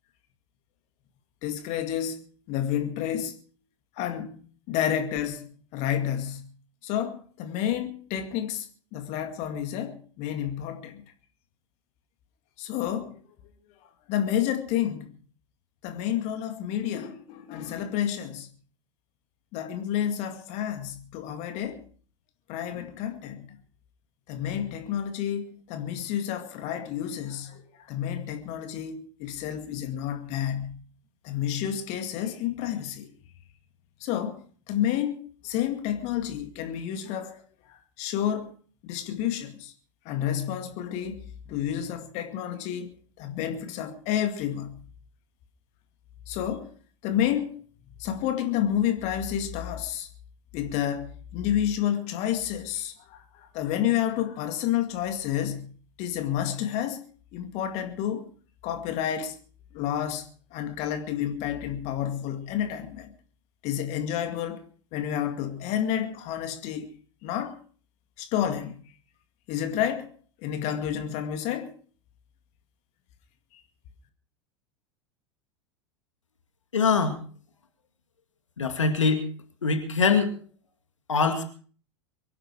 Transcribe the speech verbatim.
discourages the winters and directors, writers. So the main techniques, the platform is a main important. So the major thing, the main role of media and celebrations, the influence of fans to avoid a private content. The main technology, the misuse of right uses. The main technology itself is not bad. The misuse cases in privacy. So the main same technology can be used of sure distributions and responsibility to users of technology, the benefits of everyone. So the main supporting the movie privacy stars with the individual choices. The when you have to personal choices, it is a must has important to copyrights, laws, and collective impact in powerful entertainment. It is enjoyable when you have to earn it honesty, not stolen. Is it right? Any conclusion from your side? Yeah, definitely. We can all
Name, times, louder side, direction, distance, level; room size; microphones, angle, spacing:
voice 1, 1.4-3.4 4.0-6.5 6.8-11.0 12.6-13.2 14.1-15.1 15.8-18.5 19.5-21.8 22.5-23.6 24.3-30.8 31.2-33.1 34.0-37.4 37.7-38.5 38.8-39.7 40.1-41.2 41.5-44.8 46.3-46.7 47.0-47.6 48.0-50.1 50.5-55.7 56.0-57.0 57.3-58.2 58.6-59.4 59.7-60.2 60.5-63.1 63.6-64.6 64.9-66.9 67.2-67.6 68.2-68.8 69.5-70.1 70.4-71.7, left 10 dB, 45° left, 2.2 m, -30 dB
voice 2, 76.7-77.2 78.6-79.3 79.6-80.4 81.1-81.4, left 5 dB, 80° left, 2.1 m, -23 dB
23.5 x 11.0 x 4.7 m
figure-of-eight pair, 85°, 16 cm